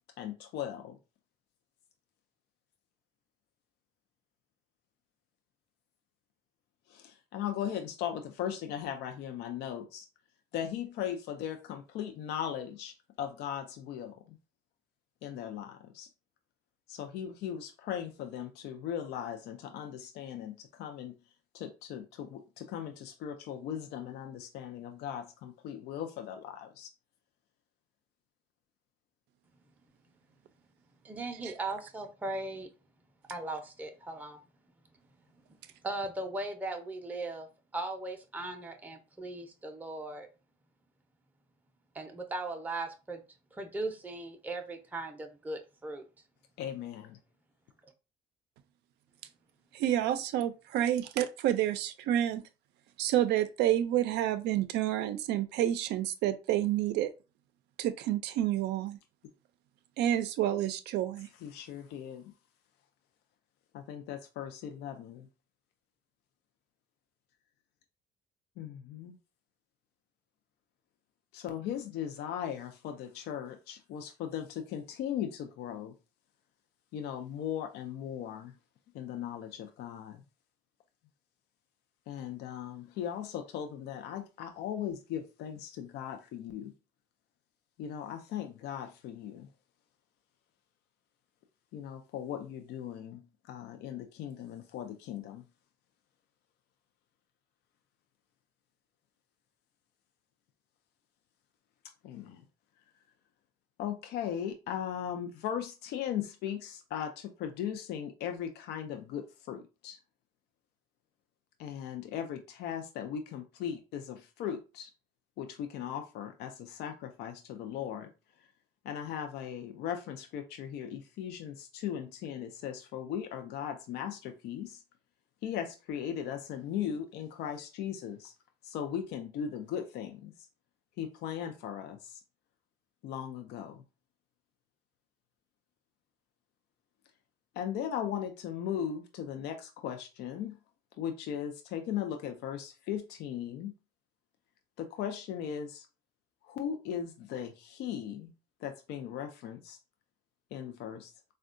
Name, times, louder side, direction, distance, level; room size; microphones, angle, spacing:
voice 1, 0.2-1.0 6.9-10.1 10.5-14.4 15.2-16.1 16.9-21.2 21.5-26.9 46.6-47.2 61.4-62.3 63.7-65.3 68.6-69.2 71.3-76.0 76.9-78.5 78.9-80.2 82.1-86.7 87.8-89.5 91.7-95.5 102.0-102.4 103.8-110.0 111.6-114.9 115.4-118.1 118.8-124.8 125.4-128.3 128.6-130.3 131.0-132.2 133.0-133.8 137.6-140.6 141.0-143.7 144.8-145.9 146.4-148.3 148.6-149.8 150.5-151.1, left 9 dB, 75° left, 0.4 m, -38 dB
voice 2, 31.0-32.7 33.3-34.4 35.8-37.5 37.7-40.3 41.9-43.2 43.5-46.0, right 2 dB, 10° right, 0.5 m, -38 dB
voice 3, 49.7-52.4 53.0-57.1 57.8-59.0 60.0-61.3, right 12 dB, 80° right, 0.4 m, -29 dB
3.5 x 2.2 x 2.4 m
cardioid pair, 110°, 17 cm